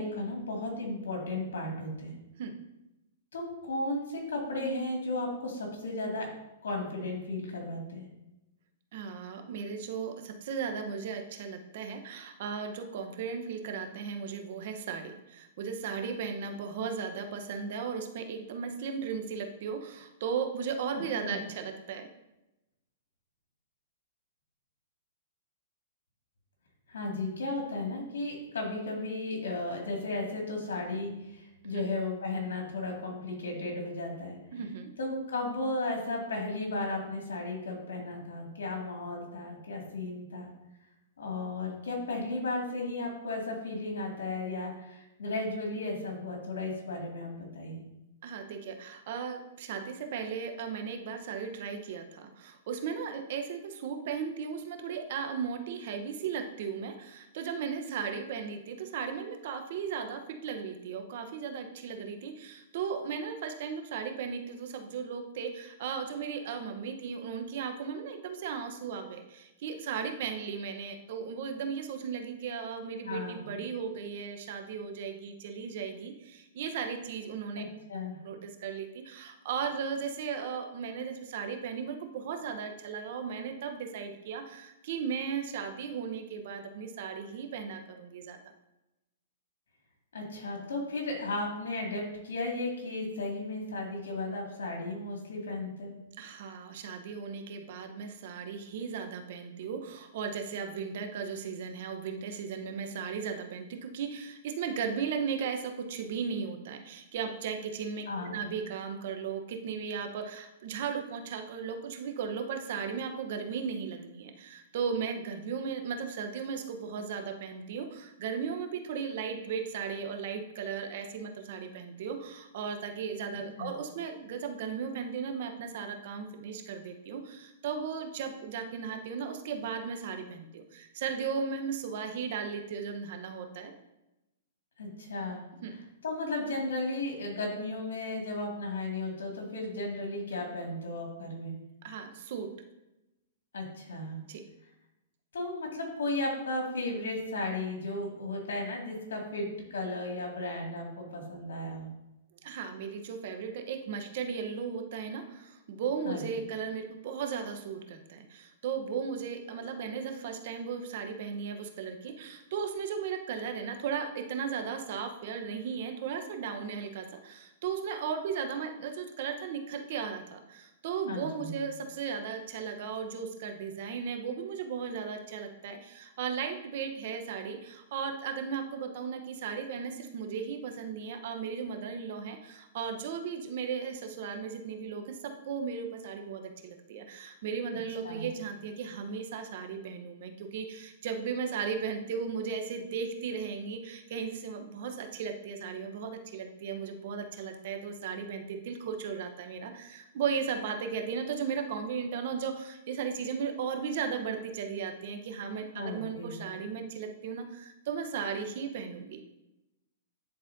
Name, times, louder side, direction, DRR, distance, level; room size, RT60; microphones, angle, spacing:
voice 1, 0.0-2.1 3.3-6.3 6.6-8.1 21.2-21.4 26.9-34.4 35.0-40.5 41.2-47.8 73.0-73.5 77.5-78.2 90.1-95.9 108.1-108.4 123.3-123.7 134.8-135.4 136.0-141.5 143.5-144.2 145.3-151.9 156.0-156.2 171.1-171.5 188.0-188.3 205.7-206.4, left 2 dB, 90° left, 0 dB, 2.0 m, -35 dB
voice 2, 8.9-22.1 31.7-31.8 34.5-34.9 48.2-77.6 78.2-88.4 96.2-133.7 135.6-135.7 141.8-142.5 144.3-144.4 152.4-209.2, right 6 dB, 60° right, 5 dB, 0.9 m, -36 dB
10.5 x 4.0 x 2.7 m, 0.94 s
hypercardioid pair, 140°, 0 cm